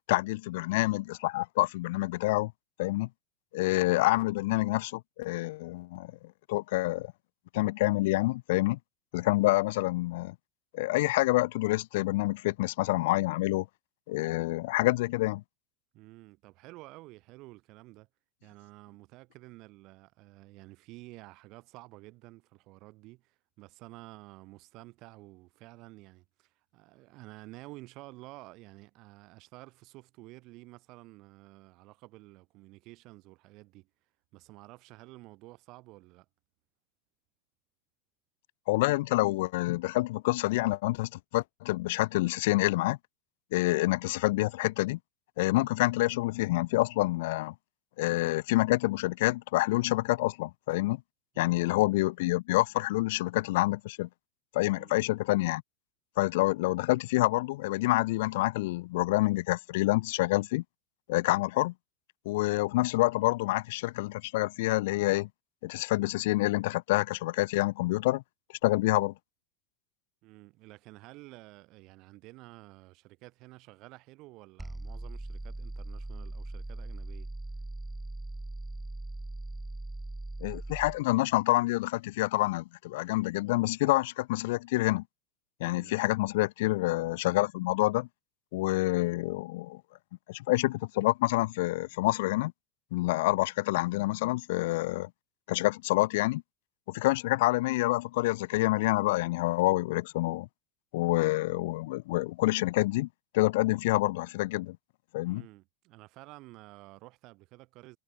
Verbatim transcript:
تعديل في برنامج، اصلاح اخطاء في البرنامج بتاعه، فاهمني؟ اعمل برنامج نفسه برنامج كامل يعني، فاهمني؟ اذا كان بقى مثلا اي حاجه بقى تو دو ليست، برنامج فيتنس مثلا معين اعمله، حاجات زي كده يعني. امم طب حلو قوي، حلو الكلام ده. يعني انا متأكد ان ال- آه، يعني في حاجات صعبة جدا في الحوارات دي، بس انا مستمتع وفعلا يعني آه، انا ناوي ان شاء الله يعني آه، اشتغل في سوفت وير ليه مثلا آه، علاقة بالكوميونيكيشنز والحاجات دي، بس ما اعرفش هل الموضوع صعب ولا لا. والله انت لو دخلت في القصه دي، يعني لو انت استفدت بشهاده السي سي ان اي اللي معاك، إيه، انك تستفاد بيها في الحته دي، إيه، ممكن فعلا تلاقي شغل فيها. يعني في اصلا آه، آه، في مكاتب وشركات بتبقى حلول شبكات اصلا، فاهمني؟ يعني اللي هو بي- بي- بيوفر حلول للشبكات اللي عندك في الشركه، في اي م- في اي شركه تانيه يعني. فلو لو دخلت فيها برضو، يبقى دي مع دي، يبقى انت معاك البروجرامنج كفريلانس شغال فيه، آه، كعمل حر، و- وفي نفس الوقت برضو معاك الشركه اللي انت هتشتغل فيها، اللي هي ايه، تستفاد بالسي سي ان اي اللي انت خدتها كشبكات يعني كمبيوتر، تشتغل بيها برضو. مم. لكن هل آه، يعني عندنا شركات هنا شغالة حلو ولا معظم الشركات انترناشونال او شركات اجنبية؟ آه، في حاجات انترناشونال طبعا، دي لو دخلت فيها طبعا هتبقى جامده جدا، بس في طبعا شركات مصريه كتير هنا. يعني في حاجات مصريه كتير آه، شغاله في الموضوع ده. واشوف اي شركه اتصالات مثلا في في مصر هنا، من الاربع شركات اللي عندنا مثلا في كشركات اتصالات يعني. وفي كمان شركات عالميه بقى في القريه الذكيه مليانه بقى، يعني هواوي وإريكسون و... و... و... و... وكل الشركات دي تقدر تقدم فيها برضه، هتفيدك جدا، فاهمني؟ امم انا فعلا آه، روحت قبل كده القرية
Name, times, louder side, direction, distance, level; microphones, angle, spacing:
voice 1, 0.1-2.5 2.8-3.1 3.5-6.1 6.5-7.1 7.5-8.8 9.1-10.4 10.7-13.7 14.1-15.4 38.7-43.0 43.5-45.0 45.4-47.5 48.0-51.0 51.4-54.1 54.5-55.6 56.2-60.6 61.1-61.7 62.3-65.3 65.6-68.2 68.6-69.1 80.4-85.0 85.6-88.1 88.5-89.8 90.3-92.5 92.9-95.1 95.5-96.4 96.9-100.5 100.9-103.1 103.3-104.8 105.1-105.4, left 20 dB, 65° left, 0.3 m, -27 dB
voice 2, 15.9-18.1 18.4-33.9 34.3-36.3 51.3-51.7 54.7-55.0 70.2-77.3 85.6-85.9 105.2-108.0, right 21 dB, 50° right, 5.6 m, -51 dB
sound 1, 74.6-81.0, right 2 dB, 5° right, 0.9 m, -40 dB
hypercardioid pair, 95°, 0 cm